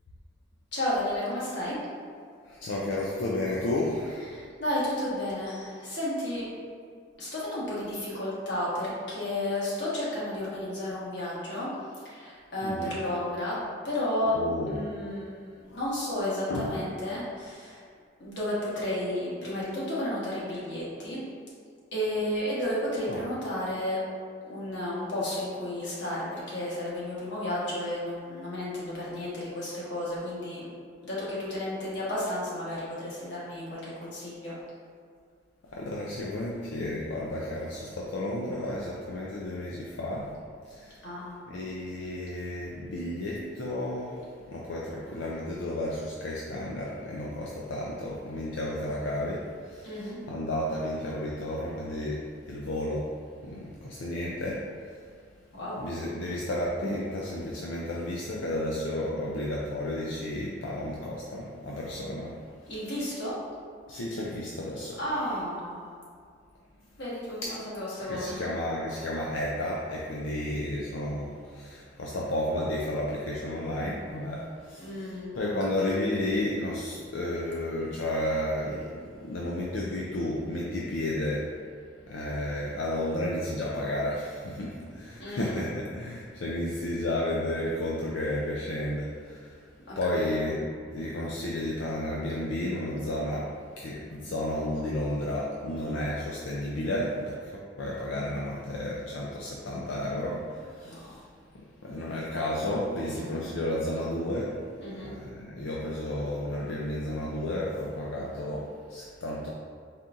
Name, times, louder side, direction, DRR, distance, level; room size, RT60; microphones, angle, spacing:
voice 1, 0.7-1.8 4.3-6.5 7.2-11.7 12.1-13.6 13.8-14.4 14.7-17.8 18.2-21.2 21.9-24.0 24.5-30.7 31.0-34.6 41.0-41.4 49.8-50.2 55.5-55.8 62.7-63.3 65.0-65.8 67.0-68.4 74.8-75.4 75.7-75.8 85.2-85.6 89.9-90.2 100.8-101.0 103.2-103.6 104.8-105.1, left 1 dB, 65° left, -8 dB, 1.4 m, -32 dB
voice 2, 2.4-4.2 12.6-13.0 14.3-14.9 15.7-15.8 16.5-16.8 23.1-23.2 35.7-40.3 40.6-41.1 41.5-53.1 53.4-55.0 55.7-62.3 62.7-62.9 63.9-65.3 67.4-67.5 68.0-81.5 82.1-89.6 90.0-90.6 90.9-101.2 101.8-104.6 105.0-109.5, left 1 dB, 90° left, -4 dB, 0.5 m, -32 dB
4.2 x 3.6 x 2.6 m, 2.2 s
head